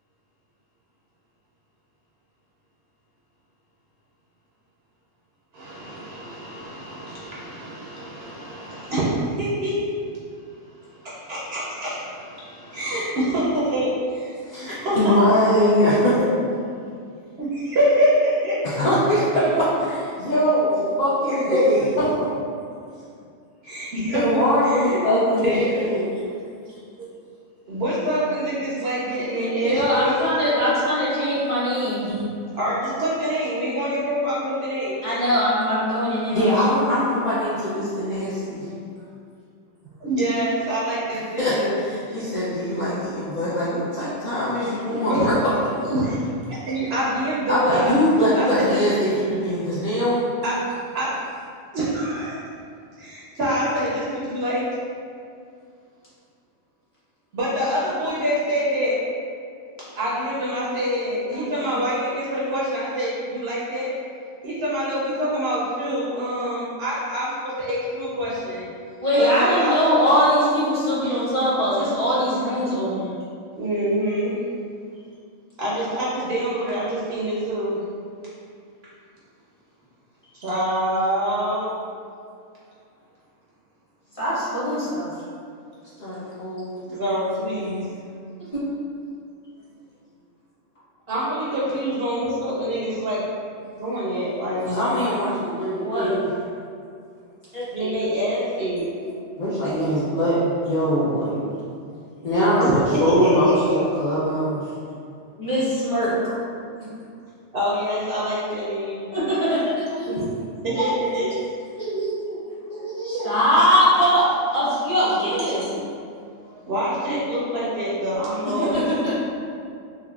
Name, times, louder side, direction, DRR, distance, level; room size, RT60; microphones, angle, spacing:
voice 1, 5.5-9.8 11.0-14.3 14.6-15.2 17.4-18.6 21.3-21.8 23.6-25.0 25.3-26.2 26.7-26.8 27.7-30.1 32.0-32.3 32.5-35.0 40.0-41.8 44.9-45.3 45.9-46.2 46.5-47.9 48.3-48.8 50.4-50.5 50.9-51.1 51.7-52.4 53.0-54.6 57.3-59.0 59.9-63.9 64.4-68.7 69.2-69.8 73.6-74.5 75.6-77.8 80.3-81.7 86.9-87.9 91.1-93.2 93.7-94.7 97.7-98.8 102.6-103.8 107.5-109.1 110.1-110.3 110.6-111.3 115.6-115.8 116.7-118.9, equal, 60° right, -8 dB, 0.7 m, -25 dB
voice 2, 14.5-16.1 18.6-22.3 24.1-26.1 36.3-38.6 41.4-45.3 47.5-50.3 86.0-87.2 87.5-87.9 94.6-96.3 97.5-97.9 99.4-100.4 100.6-101.4 102.2-104.6 116.4-116.5, equal, 60° left, -11 dB, 0.4 m, -22 dB
voice 3, 29.6-32.1 35.0-36.5 61.3-61.7 69.0-73.1 84.2-85.1 88.5-88.6 95.8-96.1 105.4-106.1 109.1-110.2 110.7-110.9 111.2-111.3 111.8-112.4 112.7-114.3 114.5-115.6 118.6-119.2, equal, 45° left, -12 dB, 1.4 m, -22 dB
3.5 x 2.2 x 2.3 m, 2.3 s
omnidirectional pair, 1.3 m